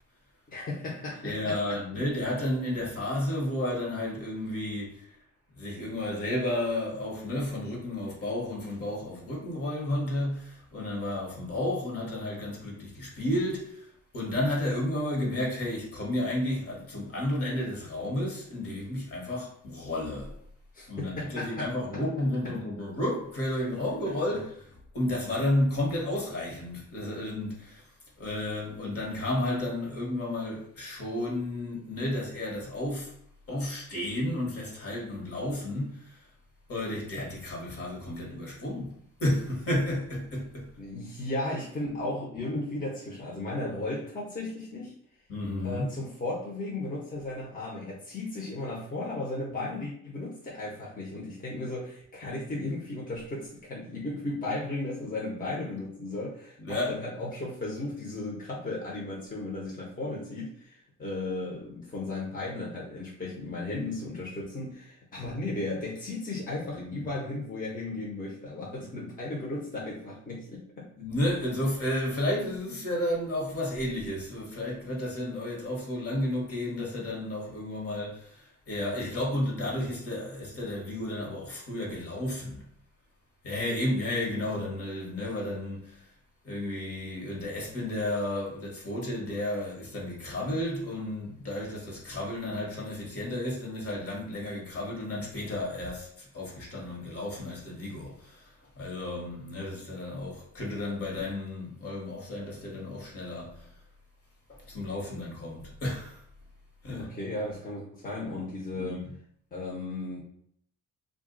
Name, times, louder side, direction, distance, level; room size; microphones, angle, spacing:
voice 1, 0.5-1.8 20.7-22.0 40.8-44.9 45.6-70.9 106.9-109.0 109.5-110.2, left 2 dB, 30° left, 0.9 m, -35 dB
voice 2, 1.2-5.2 5.5-13.9 14.1-20.3 20.9-27.8 28.2-33.1 33.5-36.2 36.7-40.7 45.3-46.0 56.6-57.0 65.2-65.3 66.7-67.1 71.0-82.7 83.4-86.1 86.4-103.7 104.5-106.2 106.8-107.1 108.7-109.1, left 1 dB, 50° left, 1.4 m, -32 dB
2.5 x 2.3 x 3.8 m
cardioid pair, 90°, 30 cm